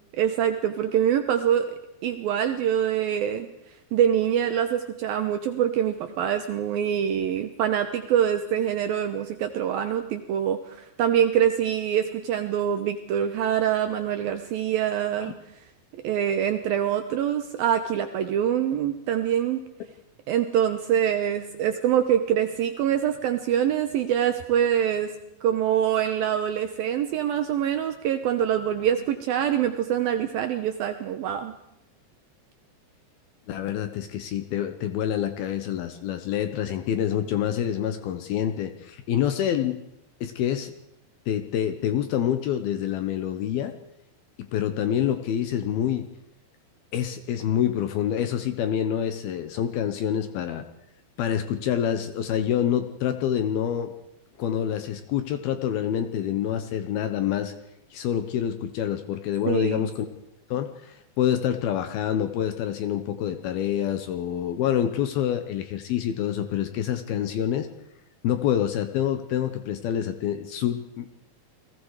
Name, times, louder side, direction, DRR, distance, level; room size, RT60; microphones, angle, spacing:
voice 1, 0.2-3.5 3.9-15.3 16.0-19.6 20.3-25.1 25.4-31.5 59.5-59.9, right 9 dB, 75° right, 7 dB, 2.2 m, -25 dB
voice 2, 33.5-39.8 40.2-40.7 41.3-43.7 44.5-46.1 46.9-50.6 51.2-53.9 54.4-57.5 57.9-60.1 60.5-60.7 61.2-67.7 68.2-71.1, left 10 dB, 70° left, 8 dB, 2.5 m, -27 dB
29.5 x 20.0 x 4.8 m, 0.84 s
omnidirectional pair, 5.2 m